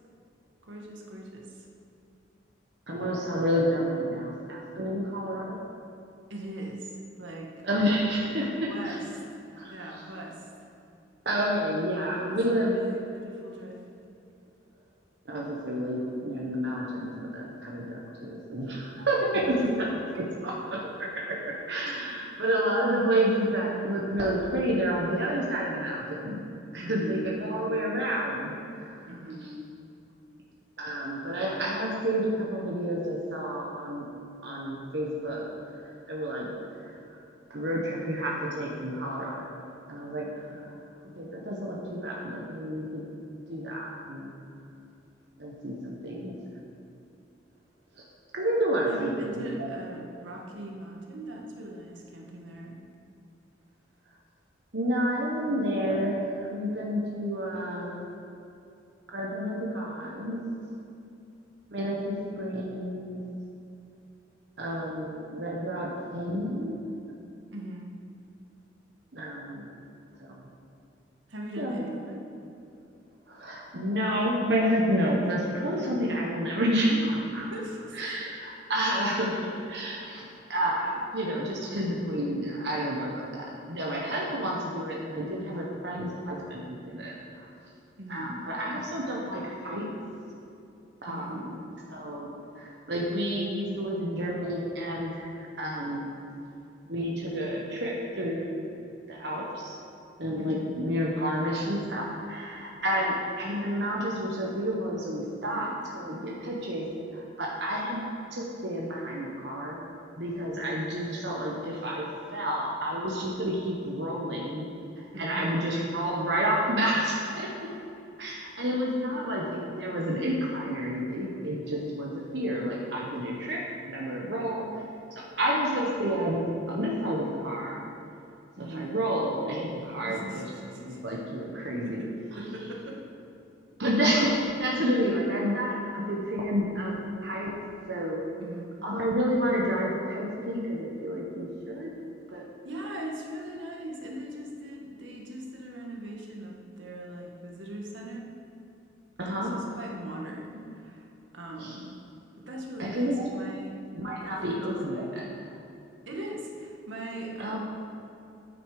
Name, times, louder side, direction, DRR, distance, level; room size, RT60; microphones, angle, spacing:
voice 1, 0.6-1.7 6.3-6.9 7.2-7.7 8.7-9.0 9.7-10.5 12.3-13.8 19.6-19.9 20.1-20.5 22.4-22.5 26.8-27.3 29.1-29.6 40.5-40.6 48.8-52.8 67.5-67.9 71.3-72.2 75.2-75.3 77.5-78.0 88.0-88.4 91.1-91.7 100.4-100.7 105.5-105.8 115.1-115.8 119.0-119.2 128.6-129.0 130.1-131.0 131.8-133.0 138.4-138.7 142.6-148.3 149.5-151.0 151.3-151.9 152.4-153.8 154.2-155.1 156.1-157.6, right 1 dB, 85° right, -1 dB, 1.6 m, -40 dB
voice 2, 2.9-5.6 7.6-9.0 9.5-10.1 11.2-12.7 15.3-19.4 20.2-26.4 26.7-29.1 30.8-34.1 34.4-35.4 35.7-36.5 36.8-37.2 37.5-39.5 39.9-40.8 41.2-43.0 43.5-44.3 45.4-46.3 48.0-48.1 48.3-49.7 54.7-58.1 59.1-60.4 61.7-63.2 64.6-66.8 69.1-69.6 70.2-70.4 71.6-71.8 73.3-77.5 77.9-87.5 88.1-89.9 91.0-91.6 91.9-96.1 96.9-98.7 99.1-99.8 100.2-106.9 107.1-108.0 108.3-109.8 110.2-112.0 112.3-114.7 115.0-117.5 118.2-124.8 125.1-127.8 128.6-130.4 130.7-132.1 133.8-137.5 137.9-138.2 138.8-141.9 142.3-142.4 149.2-149.5 151.6-151.8 152.8-153.2 153.9-155.5 157.4-157.6, equal, 65° right, -3 dB, 1.3 m, -30 dB
9.4 x 9.3 x 5.0 m, 2.7 s
head